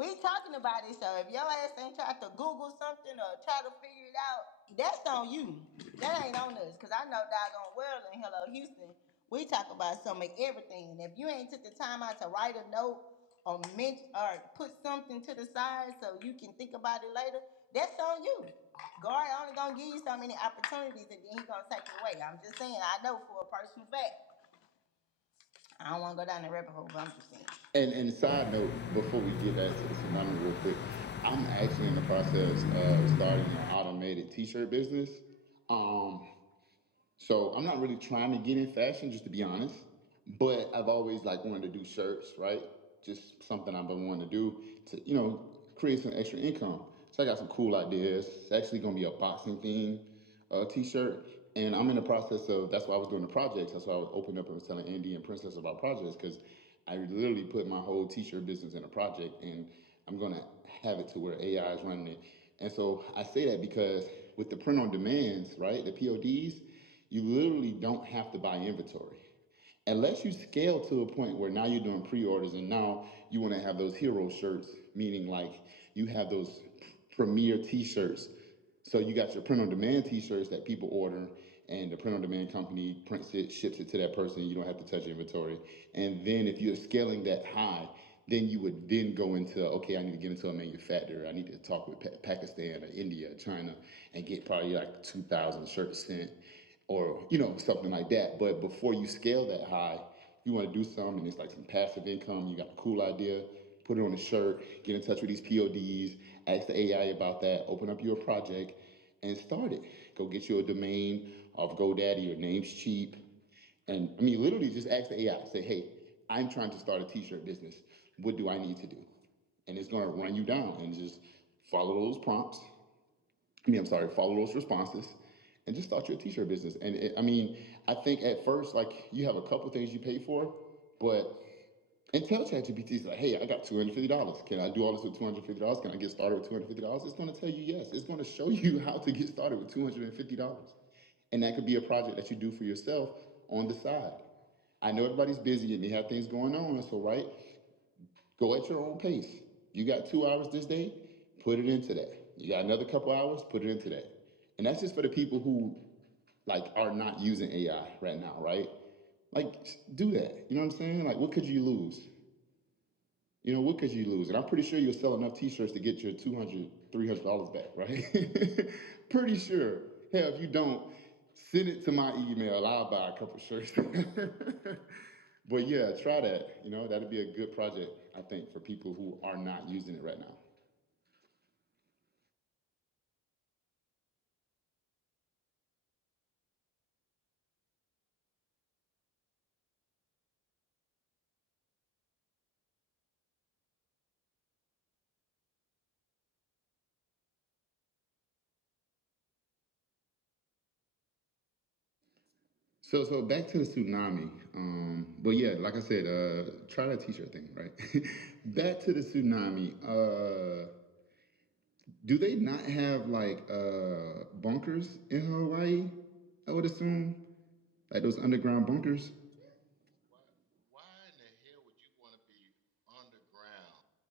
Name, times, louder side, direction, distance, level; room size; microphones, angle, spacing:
voice 1, 0.0-8.9 9.3-13.0 13.5-17.4 17.7-24.1 25.8-27.7, left 12 dB, 60° left, 0.7 m, -38 dB
voice 2, 27.7-35.2 35.7-36.3 37.2-39.8 40.3-42.7 43.0-45.4 45.8-46.8 47.1-50.0 50.5-51.2 51.6-59.7 60.1-69.2 69.6-78.5 78.8-103.5 103.8-113.2 113.6-115.9 116.3-119.0 119.7-121.4 121.7-122.7 123.6-125.1 125.7-130.5 131.0-131.3 132.1-140.6 141.0-143.1 143.5-144.2 144.8-147.5 148.4-149.4 149.7-150.9 151.4-152.1 152.4-154.0 154.6-155.8 156.5-158.7 159.3-162.1 163.4-169.8 170.1-171.1 171.4-180.4 202.8-210.7 212.0-215.9 216.5-217.1 217.9-219.1 219.4-219.5, right 4 dB, 20° right, 0.6 m, -33 dB
sound 1, 28.3-33.8, left 8 dB, 25° left, 0.3 m, -33 dB
voice 3, 220.7-222.5 222.9-223.8, right 10 dB, 50° right, 0.9 m, -59 dB
15.5 x 10.5 x 4.0 m
hypercardioid pair, 40°, 49 cm